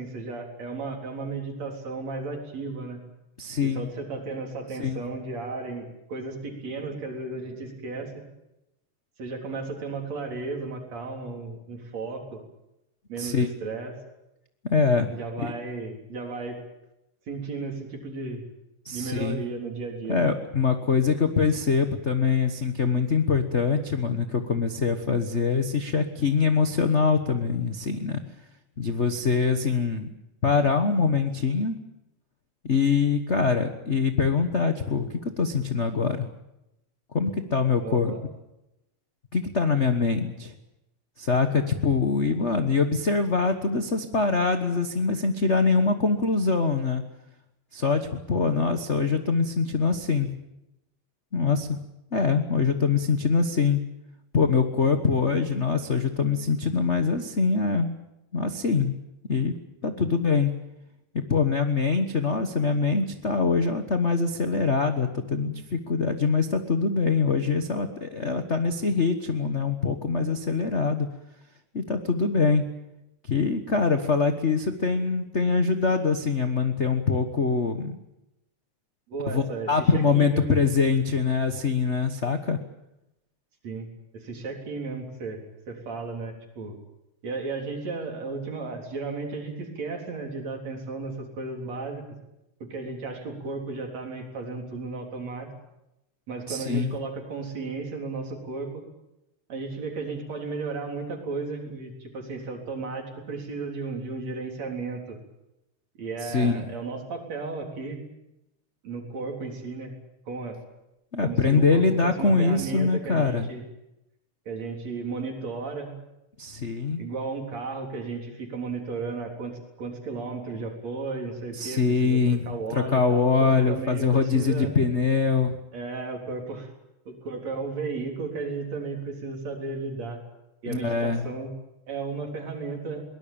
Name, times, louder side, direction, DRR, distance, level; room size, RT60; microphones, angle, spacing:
voice 1, 0.0-3.0 3.6-8.1 9.2-12.4 13.1-13.9 15.1-16.6 17.3-18.5 18.9-20.2 37.8-38.2 67.7-67.8 79.1-80.6 83.6-83.9 84.1-85.4 85.7-86.8 87.2-92.1 92.6-95.5 96.3-98.8 99.5-105.2 106.0-108.0 108.8-109.9 110.3-110.6 111.2-113.6 114.5-115.9 117.0-124.7 125.7-126.7 127.1-130.2 130.6-131.5 131.9-133.0, right 3 dB, 60° right, 3 dB, 4.9 m, -34 dB
voice 2, 3.4-3.8 4.8-5.0 13.2-13.5 14.6-15.1 15.4-15.5 18.8-19.4 20.1-28.2 28.8-30.1 30.4-31.8 32.6-36.3 37.1-38.1 39.3-40.5 41.2-47.0 47.7-50.3 51.3-51.8 52.1-53.8 54.3-57.9 58.3-59.0 59.3-59.5 59.8-60.5 61.1-71.1 71.7-72.6 73.3-78.0 79.3-82.6 96.5-96.9 106.2-106.7 111.1-113.5 116.4-117.0 121.5-125.6 130.7-131.3, left 5 dB, 65° left, 8 dB, 0.6 m, -24 dB
22.5 x 19.5 x 8.8 m, 0.89 s
omnidirectional pair, 3.4 m